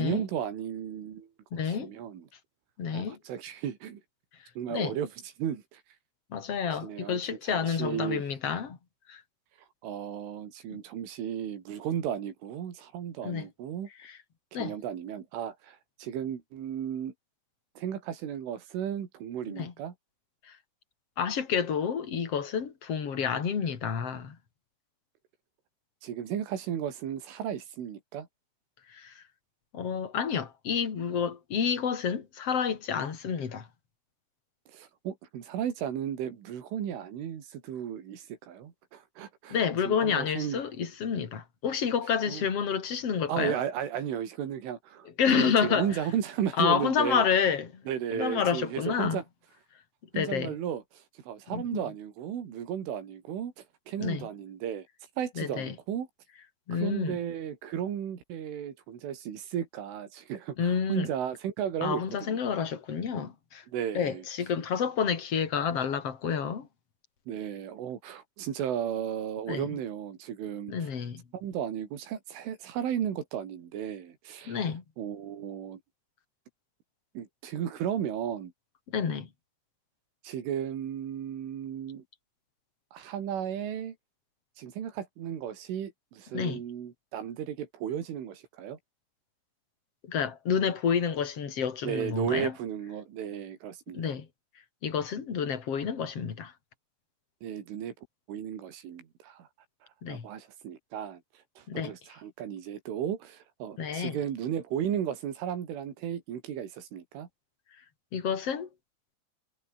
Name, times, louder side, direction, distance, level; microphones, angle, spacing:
voice 1, 0.0-2.3 2.9-4.0 4.6-5.1 5.4-5.8 6.8-8.2 9.8-13.9 14.5-17.1 17.8-19.9 26.0-28.3 34.7-39.6 39.9-40.6 42.3-42.5 43.3-47.3 47.9-49.2 50.1-54.9 55.2-56.1 56.7-62.5 63.7-64.2 67.3-70.9 71.3-74.6 75.0-75.8 77.2-78.5 80.2-82.0 82.9-84.0 84.6-88.8 91.8-94.1 97.4-97.9 98.3-99.5 100.1-101.2 101.6-107.3, right 9 dB, 90° right, 5.7 m, -34 dB
voice 2, 1.5-1.9 2.8-3.2 4.7-4.9 6.3-8.8 9.1-9.2 10.7-10.8 13.2-13.5 14.0-14.2 14.5-14.7 19.5-19.7 21.2-24.4 28.9-29.2 29.7-33.7 39.5-43.5 45.2-45.9 46.6-47.8 48.1-49.2 50.1-50.5 51.5-51.8 54.0-54.3 55.4-55.8 56.7-57.2 60.6-61.1 61.8-63.6 64.0-66.7 69.5-69.7 70.7-71.2 74.5-74.8 78.9-79.3 86.3-86.6 90.1-92.5 93.9-94.3 94.8-96.5 100.0-100.3 101.7-101.9 103.8-104.2 108.1-108.7, left 7 dB, 35° left, 3.4 m, -29 dB
omnidirectional pair, 5.4 m